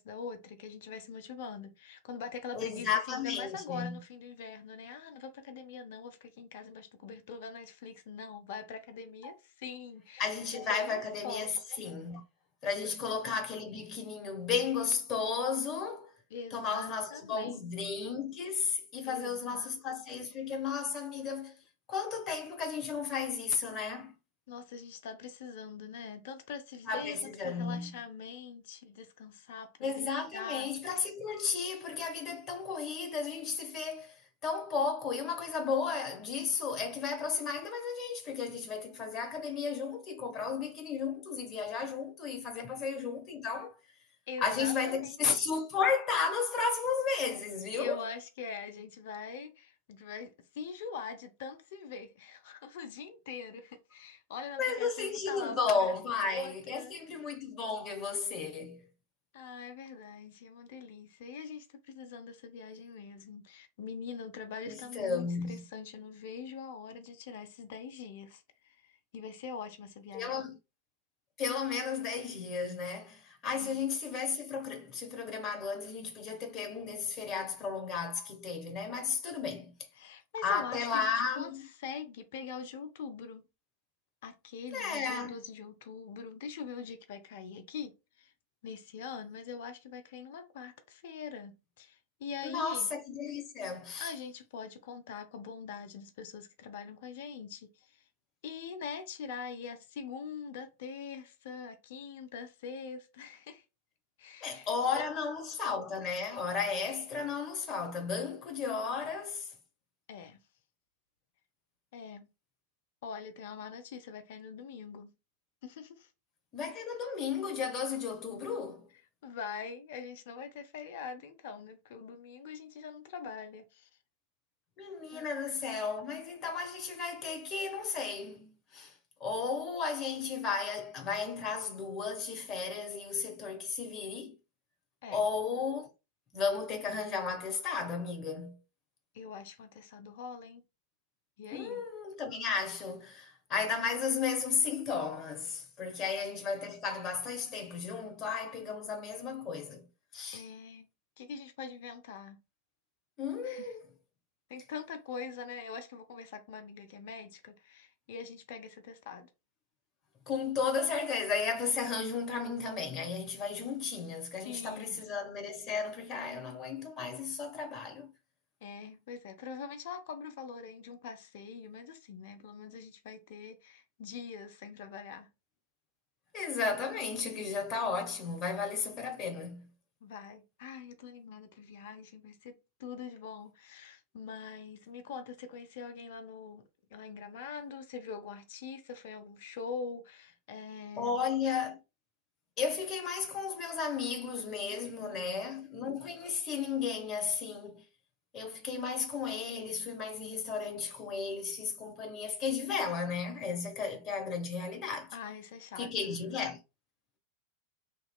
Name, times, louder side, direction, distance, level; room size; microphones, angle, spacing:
voice 1, 0.0-10.3 10.7-11.5 16.3-17.6 19.0-19.7 24.5-30.7 42.5-42.7 44.3-45.2 47.7-56.9 59.3-70.4 73.5-73.8 80.0-81.5 81.8-83.4 84.2-88.3 88.6-92.9 94.0-98.0 98.4-103.6 104.2-104.7 104.9-105.1 110.1-110.4 111.9-112.3 113.0-115.1 115.6-116.1 119.2-123.9 125.1-125.3 135.0-135.2 139.1-140.6 141.4-141.8 146.0-146.2 150.3-150.9 151.2-152.4 153.4-153.7 154.5-159.3 164.4-165.0 168.6-175.3 180.0-191.2 194.7-195.2 205.1-206.2, left 6 dB, 55° left, 0.4 m, -43 dB
voice 2, 2.5-4.0 9.2-9.3 10.2-12.2 12.6-16.1 16.5-21.5 21.9-24.1 26.9-27.9 29.8-43.8 44.4-48.0 54.6-58.8 64.7-65.6 70.1-70.5 71.4-79.7 80.4-81.6 84.7-85.4 92.4-94.1 104.4-109.5 116.5-118.9 124.8-128.9 129.2-134.3 135.1-135.9 136.3-138.6 141.5-149.9 150.1-150.4 153.2-153.8 160.3-168.1 176.3-179.7 191.0-191.8 192.6-197.8 198.3-205.2 205.8-206.6, left 5 dB, 30° left, 0.9 m, -34 dB
2.9 x 2.9 x 2.3 m
figure-of-eight pair, 90°, 0 cm